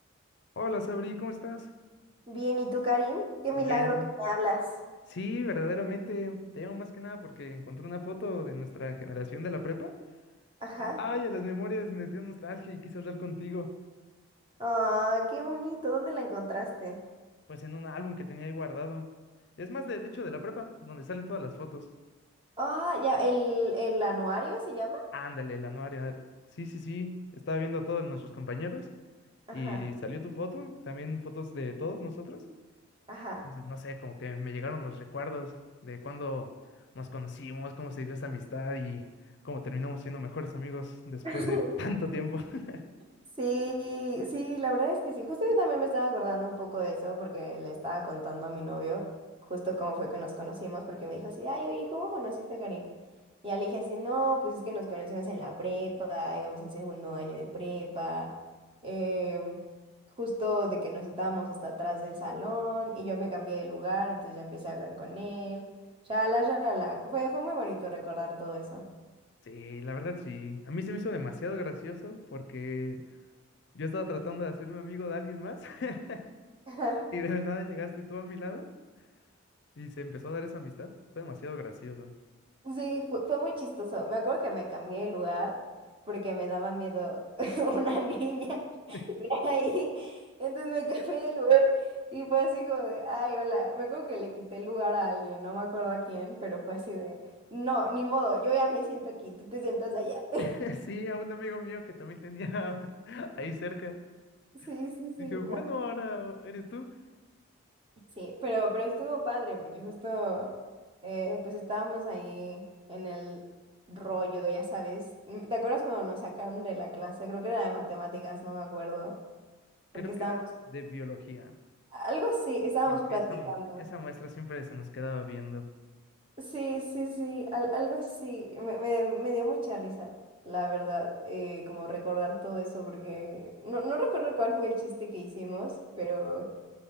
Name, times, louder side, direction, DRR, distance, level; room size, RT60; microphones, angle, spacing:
voice 1, 0.6-1.7 3.5-4.1 5.1-9.9 10.8-13.7 17.5-19.0 19.6-21.9 25.1-26.2 26.5-28.9 29.5-32.4 33.4-35.5 35.8-36.5 36.9-39.1 39.4-42.8 69.5-73.0 73.7-76.2 77.1-78.7 79.8-82.1 88.9-89.1 100.4-104.0 105.2-106.9 119.9-120.4 120.7-121.5 123.1-123.5 123.9-125.7, left 3 dB, 55° left, 7 dB, 0.5 m, -36 dB
voice 2, 2.3-4.6 10.6-11.0 14.6-17.0 22.6-25.1 29.5-29.8 33.1-33.4 41.2-41.7 43.4-49.0 49.5-52.8 53.4-58.3 58.8-59.6 60.2-65.6 66.1-68.8 76.7-77.1 82.6-85.5 86.1-88.6 88.9-97.2 97.5-100.4 104.7-105.7 108.2-110.5 111.0-112.6 112.9-113.4 113.9-119.1 119.9-120.4 121.9-123.9 126.4-130.1 130.4-136.4, right 1 dB, 25° right, -1 dB, 0.9 m, -32 dB
5.6 x 4.1 x 5.4 m, 1.3 s
head